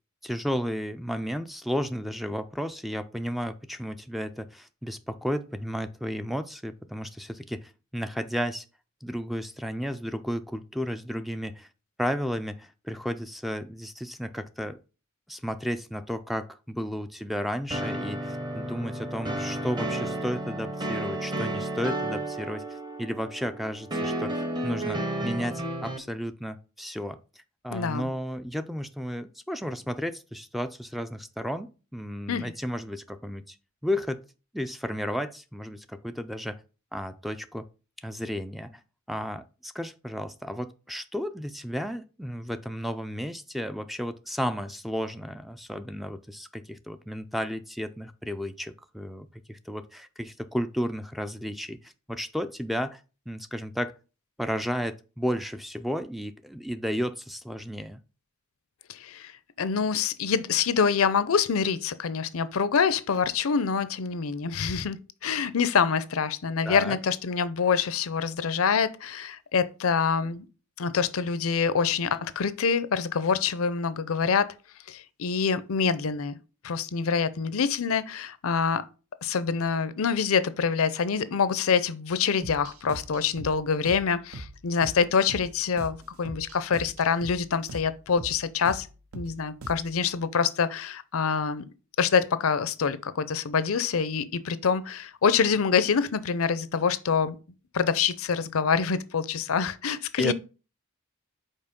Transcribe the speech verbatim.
тяжелый момент, сложный даже вопрос, и я понимаю, почему тебя это беспокоит, понимаю твои эмоции, потому что все-таки, находясь в другой стране, с другой культурой, с другими правилами, приходится действительно как-то смотреть на то, как было у тебя раньше, и думать о том, что вообще стоит адаптировать, что не стоит адаптировать, или вообще окажется, что нужно менять абсолютно все. А, Да. но я думаю, что мы сможем рассмотреть эту ситуацию с разных сторон, м, Мгм. найти, может быть, какой-нибудь выход и сформировать, может быть, какую-то даже а, точку а, зрения. А, скажи, пожалуйста, а вот что для тебя м, в этом новом месте вообще вот самое сложное, особенно вот из каких-то вот менталитетных привычек, э, каких-то вот каких-то культурных различий? Вот что тебя, м, скажем так, поражает больше всего и и дается сложнее? Э, ну, с ед с едой я могу смириться, конечно. Я поругаюсь, поворчу, но тем не менее. Не самое страшное. Наверное, Так. то, что меня больше всего раздражает, это, м, то, что люди очень открытые, разговорчивые, много говорят и медленные, просто невероятно медлительные. А, особенно, ну, везде это проявляется. Они могут стоять в очередях просто очень долгое время. Не знаю, стоит очередь, э, в какой-нибудь кафе, ресторан, люди там стоят полчаса, час, не знаю, каждый день, чтобы просто, а, ждать, пока столик какой-то освободился. И и притом очереди в магазинах, например, из-за того, что продавщица разговаривает полчаса с И клиентом.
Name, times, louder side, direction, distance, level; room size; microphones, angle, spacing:
voice 1, 0.2-8.7 9.0-11.7 12.0-14.8 15.3-27.2 27.6-33.6 33.8-34.2 34.5-36.6 36.9-37.7 38.0-38.8 39.1-53.0 53.3-53.9 54.4-58.0 66.6-67.0 100.2-100.3, equal, ahead, 0.3 m, -33 dB
sound 1, 17.7-26.0, right 1 dB, 20° right, 0.8 m, -32 dB
voice 2, 27.7-28.1 32.3-32.5 58.9-59.3 59.6-70.4 70.8-74.5 74.9-76.3 76.6-78.8 79.2-88.9 89.1-91.6 92.0-97.4 97.7-100.3, left 6 dB, 70° left, 0.6 m, -26 dB
sound 2, 82.4-90.0, right 2 dB, 80° right, 0.8 m, -42 dB
5.5 x 4.3 x 5.2 m
head